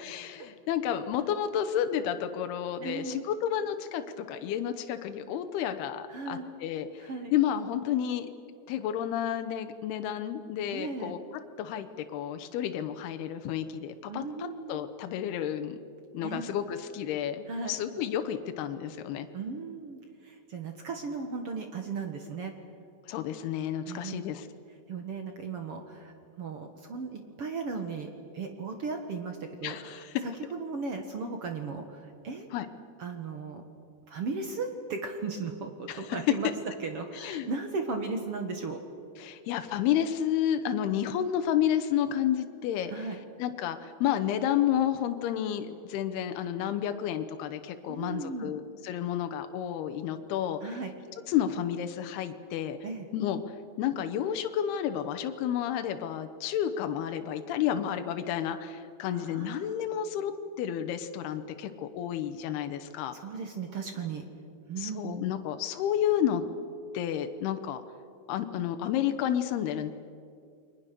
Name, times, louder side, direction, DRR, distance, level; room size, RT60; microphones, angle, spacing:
voice 1, 0.0-8.3 8.7-11.2 11.6-11.9 12.1-15.8 16.1-19.3 23.1-24.5 29.6-30.2 32.5-32.7 35.9-36.2 37.1-37.5 39.2-43.1 43.4-50.8 51.3-52.8 53.1-53.4 53.8-60.3 60.6-63.1 64.8-66.5 66.9-67.8 68.3-69.9, left 10 dB, 85° left, 7 dB, 2.9 m, -31 dB
voice 2, 2.8-3.2 6.1-6.5 7.0-7.3 10.7-11.2 14.1-14.8 16.2-16.5 17.5-17.8 19.3-22.5 23.9-24.4 24.9-32.5 33.0-33.6 34.1-36.5 36.8-38.8 42.9-43.2 47.9-48.5 50.6-50.9 52.8-53.1 59.1-60.1 63.1-64.3 64.7-65.3, right 4 dB, 55° right, 5 dB, 1.7 m, -36 dB
29.5 x 22.5 x 6.8 m, 2.4 s
omnidirectional pair, 4.5 m